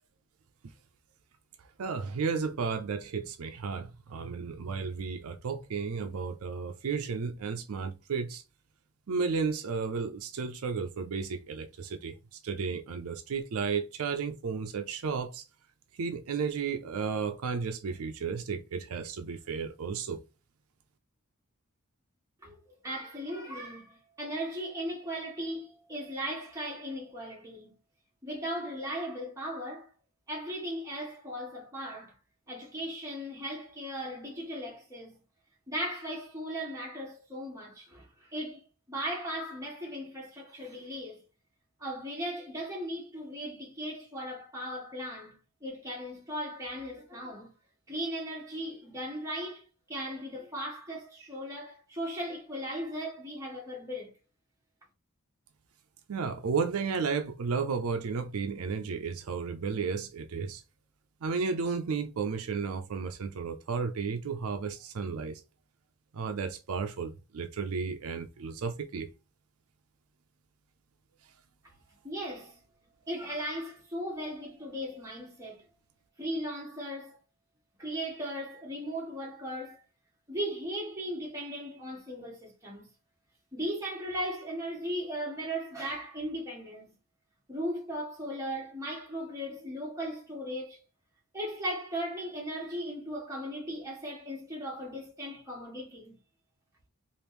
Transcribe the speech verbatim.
Ah, here's a part that hits me hard. I mean, while we are talking about uh, fusion and smart grids, millions uh, will still struggle for basic electricity, studying under streetlight, charging phones at shops. Clean energy uh, can't just be futuristic; it has to be fair also. Absolutely. Energy inequality is lifestyle inequality. Without reliable power, everything else falls apart. Education, healthcare, digital access. That's why solar matters so much. It bypasses massive infrastructure delays. A village doesn't need to wait decades for a power plant. It can install panels now. Clean energy done right can be the fastest solar, social equalizer we have ever built. Yeah, one thing I like, love about you know clean energy is how rebellious it is. I mean, you don't need permission now from a central authority to harvest sunlight. Uh, that's powerful, literally and philosophically. Yes, it aligns so well with today's mindset. Freelancers, creators, remote workers, we hate being dependent on single systems. Decentralized energy uh, mirrors that independence. Rooftop solar, microgrids, local storage. It's like turning energy into a community asset instead of a distant commodity.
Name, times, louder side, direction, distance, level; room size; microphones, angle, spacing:
voice 1, 1.8-8.4 9.1-15.4 15.9-20.2 56.1-60.6 61.2-65.4 66.1-69.1, right 5 dB, 75° right, 0.5 m, -33 dB
voice 2, 22.8-27.7 28.2-29.9 30.3-32.1 32.5-35.2 35.7-41.2 41.8-47.5 47.9-49.6 49.9-54.1 72.0-72.6 73.1-75.6 76.2-77.2 77.8-79.8 80.3-82.9 83.5-86.9 87.5-90.8 91.3-96.2, equal, 15° right, 1.3 m, -37 dB
3.4 x 2.5 x 3.0 m
head